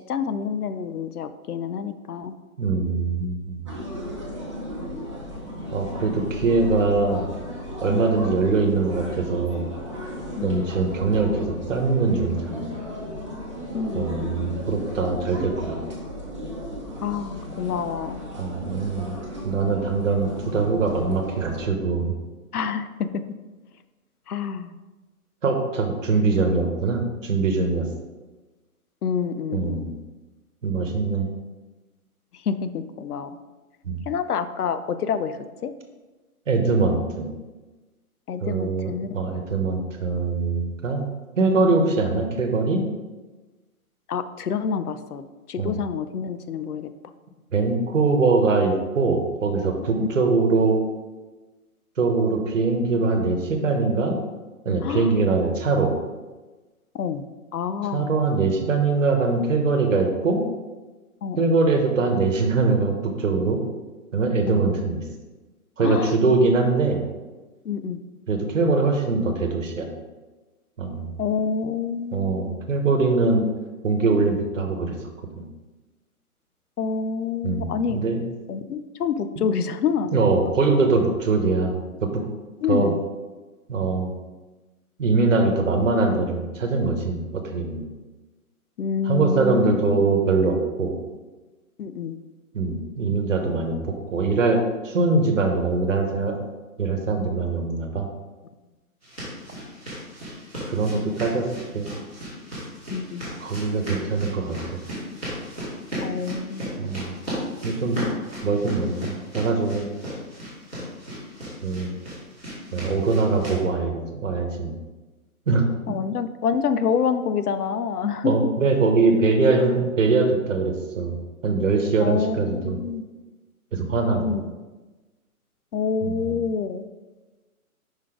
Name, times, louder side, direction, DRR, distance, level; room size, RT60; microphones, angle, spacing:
voice 1, 0.1-2.4 7.9-8.0 10.4-10.6 13.7-14.3 17.0-18.2 22.5-23.1 24.3-24.8 29.0-29.9 32.5-33.3 34.1-35.4 35.6-35.7 38.3-39.1 41.8-42.0 44.1-45.2 45.5-46.9 54.8-55.2 56.9-57.2 57.5-58.1 61.2-61.5 64.5-64.6 65.8-66.1 67.6-68.0 71.2-72.6 76.8-78.0 78.5-80.1 80.4-80.5 82.6-83.0 88.8-90.0 91.8-92.2 102.9-103.3 106.0-107.1 109.0-109.1 115.9-118.3 122.0-123.0 124.2-124.5 125.7-126.8, left 6 dB, 90° left, 11 dB, 0.6 m, -27 dB
voice 2, 2.6-3.7 5.7-7.2 7.8-9.7 10.4-12.7 13.9-15.8 18.4-19.2 19.4-22.1 25.4-27.9 29.5-29.9 30.6-31.3 33.8-34.0 36.5-37.3 38.4-41.1 41.4-42.8 45.6-45.8 47.5-50.8 52.0-54.2 54.6-55.9 57.9-60.4 61.4-63.6 64.1-65.0 65.8-67.0 68.3-69.9 70.8-71.1 72.1-73.4 73.8-74.9 75.4-75.5 77.4-78.2 79.4-79.5 80.1-82.2 82.7-82.9 83.7-84.1 85.0-87.2 87.5-87.9 89.0-91.0 92.5-96.3 96.8-98.1 100.7-101.4 101.7-101.9 103.4-104.6 106.8-107.1 107.6-108.0 108.4-109.9 111.6-112.0 112.7-114.8 115.5-115.6 118.2-121.2 121.4-122.8 123.7-124.4 126.0-126.3, right 3 dB, 60° right, 4 dB, 1.1 m, -22 dB
sound 1, 3.7-21.6, equal, 20° right, 0.8 m, -35 dB
sound 2, 99.0-113.6, equal, 5° left, 1.1 m, -35 dB
5.3 x 3.9 x 5.0 m, 1.2 s
hypercardioid pair, 175°, 44 cm